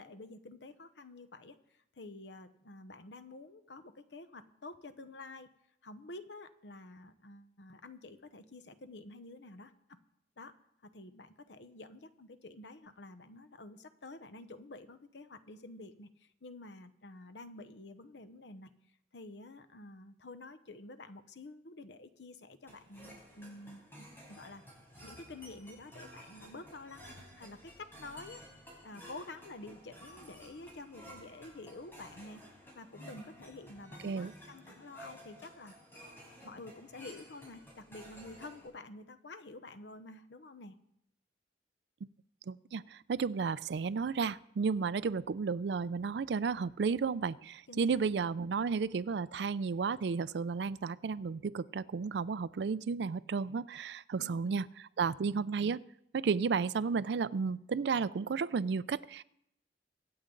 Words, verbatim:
Tại bây giờ kinh tế khó khăn như vậy á, thì, ờ, ờ, bạn đang muốn có một cái kế hoạch tốt cho tương lai, hổng biết á là, à, anh chị có thể chia sẻ kinh nghiệm hay như thế nào đó hông? Đó, ờ, thì bạn có thể dẫn dắt bằng cái chuyện đấy, hoặc là bạn nói là, ừ, sắp tới bạn đang chuẩn bị có cái kế hoạch đi xin việc nè, nhưng mà, à, đang bị vấn đề vấn đề này, thì á, ờ, thôi nói chuyện với bạn một xíu đi để chia sẻ cho bạn, ừm, gọi là, những cái kinh nghiệm gì đó để bạn bớt lo lắng. Hoặc là cái cách nói á, à, cố gắng là điều chỉnh để cho người ta dễ hiểu bạn nè, và cũng đừng có thể hiện là bạn quá Kê. căng thẳng lo âu thì chắc là mọi người cũng sẽ hiểu thôi mà, đặc biệt là người thân của bạn, người ta quá hiểu bạn rồi mà, đúng hông nè? Ừm, đúng nha. Nói chung là sẽ nói ra, nhưng mà nói chung là cũng lựa lời mà nói cho nó hợp lý, đúng hông bạn? Chính Chứ nếu xác. bây giờ mà nói theo cái kiểu là than nhiều quá thì thật sự là lan tỏa cái năng lượng tiêu cực ra cũng hổng có hợp lý xíu nào hết trơn á. Thật sự nha, là tự nhiên hôm nay á, nói chuyện với bạn xong á mình thấy là, ừm, tính ra là cũng có rất là nhiều cách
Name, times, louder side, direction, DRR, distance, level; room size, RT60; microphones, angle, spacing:
voice 1, 0.0-1.6 2.0-5.5 5.8-10.0 10.4-10.5 10.8-18.7 19.1-24.6 25.0-28.4 28.8-32.4 32.7-35.8 36.4-40.8 47.7-48.1 54.2-54.5, left 2 dB, 80° left, 10 dB, 0.9 m, -49 dB
sound 1, 22.7-38.7, equal, 15° left, 5.1 m, -53 dB
voice 2, 42.5-55.8 56.1-59.2, right 5 dB, 70° right, 18 dB, 0.4 m, -33 dB
24.0 x 8.6 x 3.9 m, 0.77 s
head